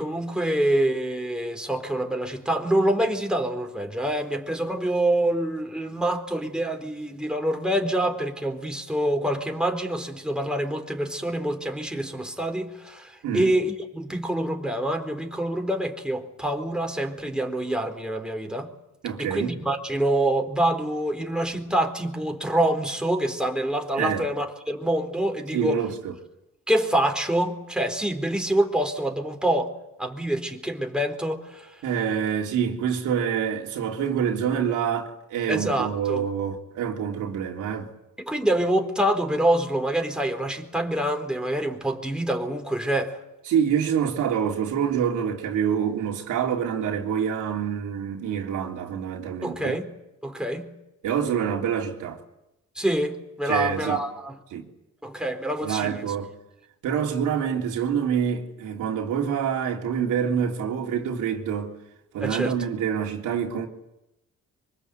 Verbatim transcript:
Comunque so che è una bella città. Non l'ho mai visitata la Norvegia, eh. Mi ha preso proprio il il matto l'idea di, di la Norvegia perché ho visto qualche immagine, ho sentito parlare molte persone, molti amici che sono stati e Mm. io ho un piccolo problema. Il mio piccolo problema è che ho paura sempre di annoiarmi nella mia vita. Ok. E quindi immagino, vado in una città tipo Tromso, che sta nell'alt- all'altra Eh, parte del mondo, e sì, dico, conosco. che faccio? Cioè, sì, bellissimo il posto, ma dopo un po' a viverci, che me invento? Eh, sì, questo è, soprattutto in quelle zone là, è un Esatto. po', è un po' un problema, eh. E quindi avevo optato per Oslo, magari sai, è una città grande, magari un po' di vita comunque c'è. Sì, io ci sono stato a Oslo solo un giorno perché avevo uno scalo per andare poi a, mm, in Irlanda, Ok, fondamentalmente. ok. E Oslo è una bella città. Sì, me la, Cioè, me sì, la... sì. Ok, me la Dai, consigli, insomma. ecco. Però sicuramente, secondo me, eh, quando poi fa il proprio inverno e fa proprio freddo freddo, Eh certo. fondamentalmente è una città che con-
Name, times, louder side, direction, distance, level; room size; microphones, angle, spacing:
voice 1, 0.0-18.7 19.2-25.8 26.7-29.7 30.0-31.8 35.5-36.3 38.2-43.2 49.4-49.9 50.2-50.7 52.8-54.4 55.0-56.0 62.2-62.5, right 1 dB, 5° right, 4.1 m, -26 dB
voice 2, 19.0-19.6 24.0-24.3 25.5-26.2 31.8-37.9 43.5-49.8 51.0-52.2 53.5-54.0 54.5-54.7 55.6-56.3 56.8-61.7 62.1-63.7, right 8 dB, 85° right, 3.4 m, -26 dB
24.5 x 24.0 x 8.2 m
cardioid pair, 90°, 30 cm